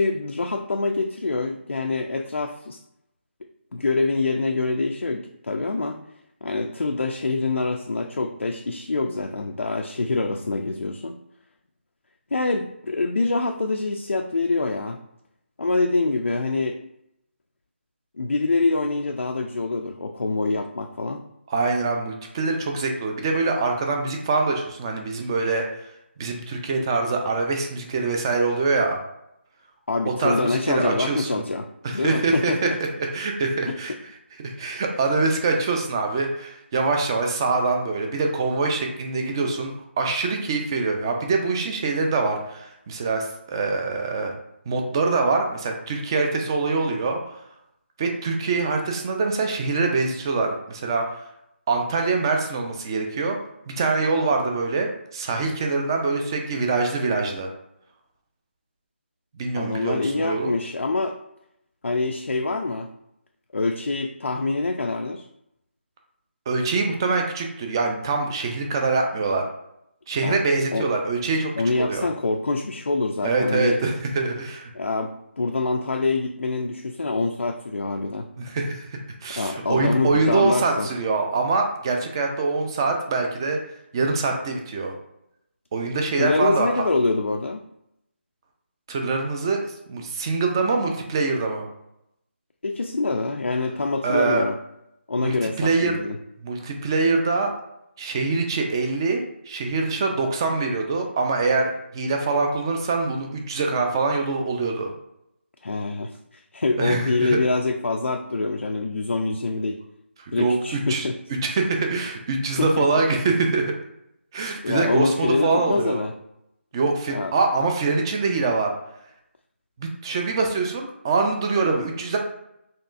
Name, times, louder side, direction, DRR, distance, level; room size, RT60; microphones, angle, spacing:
voice 1, 0.0-2.8 3.4-6.0 6.4-11.2 12.3-15.0 15.6-16.8 18.2-21.2 29.9-31.7 31.9-32.8 33.7-33.8 34.6-34.7 59.5-61.2 61.8-62.9 63.5-65.3 70.2-70.4 70.7-70.9 71.6-73.8 74.7-78.3 79.4-80.9 86.2-87.6 92.6-94.6 95.1-96.2 105.6-109.8 110.3-111.2 112.6-113.0 114.6-116.1 117.1-117.3, left 3 dB, 80° left, 4 dB, 0.3 m, -25 dB
voice 2, 21.5-25.6 26.2-29.0 30.2-31.4 31.8-32.5 33.0-33.9 34.4-44.3 44.7-47.2 48.0-51.1 51.7-53.4 53.7-57.5 59.4-60.5 66.5-69.5 70.1-71.5 71.8-72.0 73.2-74.7 78.4-83.6 83.9-84.9 85.7-86.7 88.9-89.6 89.9-91.7 94.0-94.4 95.2-96.0 96.4-97.5 98.0-104.9 106.8-107.3 110.2-111.1 111.4-113.7 114.3-116.0 116.7-118.7 119.8-122.2, right 3 dB, 20° right, 3 dB, 0.4 m, -24 dB
4.2 x 3.0 x 2.5 m, 0.81 s
figure-of-eight pair, 155°, 7 cm